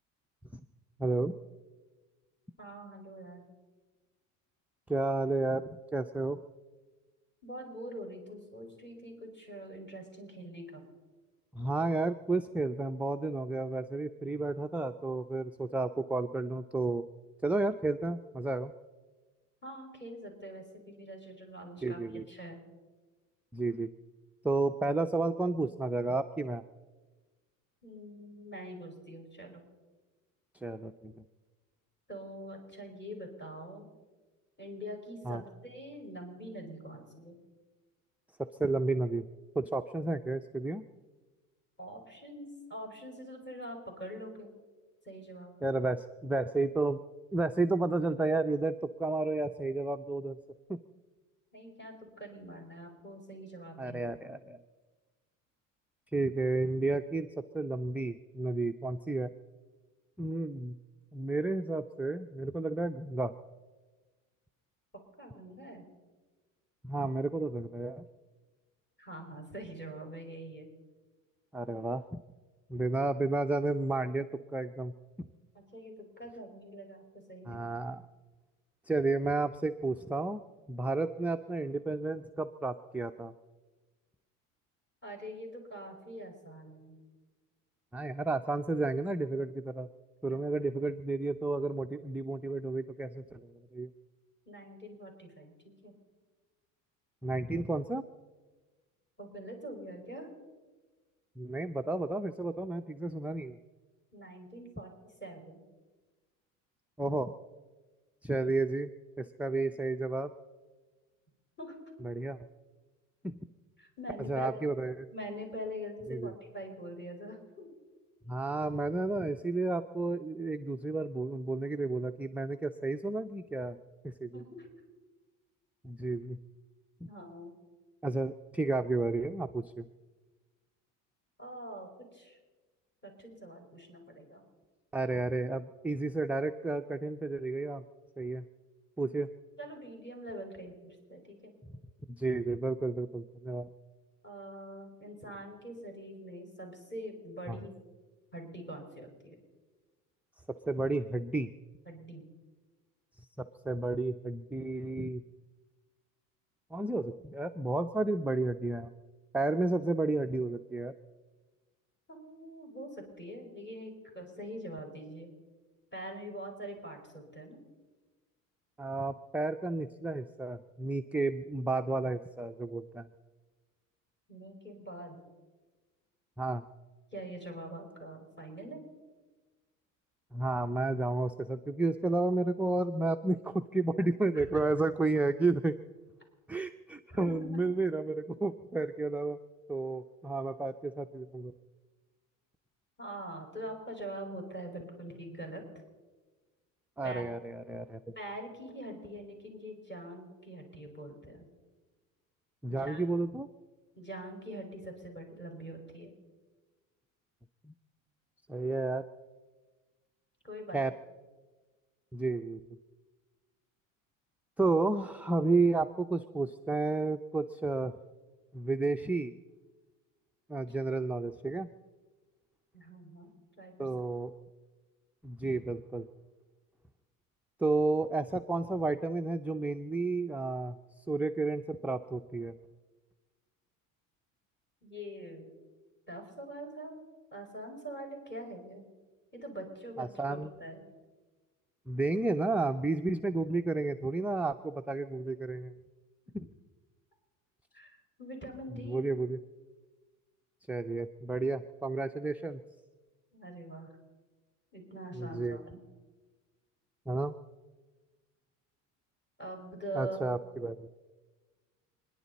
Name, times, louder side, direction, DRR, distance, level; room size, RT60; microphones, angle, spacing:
voice 1, 1.0-1.4 4.9-6.4 11.5-17.0 17.4-18.7 21.8-22.2 23.5-23.9 24.4-26.6 30.6-31.2 35.3-35.4 38.6-39.3 39.6-40.8 45.6-47.0 47.3-48.7 49.0-50.4 50.7-50.8 53.8-54.6 56.1-57.3 57.5-59.3 60.2-60.8 61.1-63.3 66.8-68.0 71.5-72.2 72.7-74.9 77.5-78.0 78.9-80.4 80.7-83.3 87.9-89.9 90.2-93.4 93.7-93.9 97.2-98.0 101.4-103.6 107.0-107.3 108.2-108.9 109.2-110.3 112.0-112.4 113.2-113.4 114.3-115.1 116.1-116.3 118.3-123.8 124.0-124.4 125.8-126.4 127.0-127.1 128.0-129.9 134.9-137.8 138.2-138.4 139.0-139.3 142.1-143.7 147.5-147.6 150.7-151.5 153.6-155.2 156.7-158.9 159.3-160.9 168.8-173.1 176.4-176.6 180.3-185.7 186.5-189.4 189.7-191.5 197.0-198.0 202.6-203.5 207.6-207.7 208.5-209.0 210.7-210.9 212.1-212.6 214.6-217.9 218.5-219.3 220.5-221.7 223.8-224.3 225.2-226.1 227.6-230.8 231.1-232.5 240.0-240.5 241.9-245.7 246.3-246.5 248.8-249.4 250.7-252.6 255.1-255.6 257.1-257.4 259.9-260.9, right 2 dB, 5° right, 6 dB, 0.5 m, -32 dB
voice 2, 2.6-3.5 7.4-10.8 19.6-22.0 22.3-22.6 27.8-29.6 32.1-33.9 34.6-37.4 41.8-44.5 45.1-45.6 51.5-54.0 65.2-65.9 69.0-70.7 75.5-77.6 85.0-87.0 90.3-90.4 94.5-95.5 95.8-95.9 99.2-100.3 104.1-105.6 111.6-111.8 113.8-114.5 115.1-117.7 124.3-124.7 127.1-127.5 131.4-132.4 133.0-134.4 139.6-141.5 144.2-147.7 148.3-149.4 151.9-152.3 162.1-165.3 165.9-167.6 174.3-175.2 177.1-178.8 184.3-184.6 186.6-186.7 187.1-187.6 193.0-195.6 197.0-197.2 198.2-201.5 202.7-203.0 204.0-206.1 210.4-210.8 222.7-223.3 223.6-223.9 234.8-235.5 236.1-237.0 237.3-238.9 239.3-240.8 247.7-249.1 253.3-253.9 254.7-255.8 259.4-260.4, right 1 dB, 25° left, 2 dB, 5.4 m, -44 dB
29.0 x 10.5 x 4.1 m, 1.3 s
supercardioid pair, 85°, 40 cm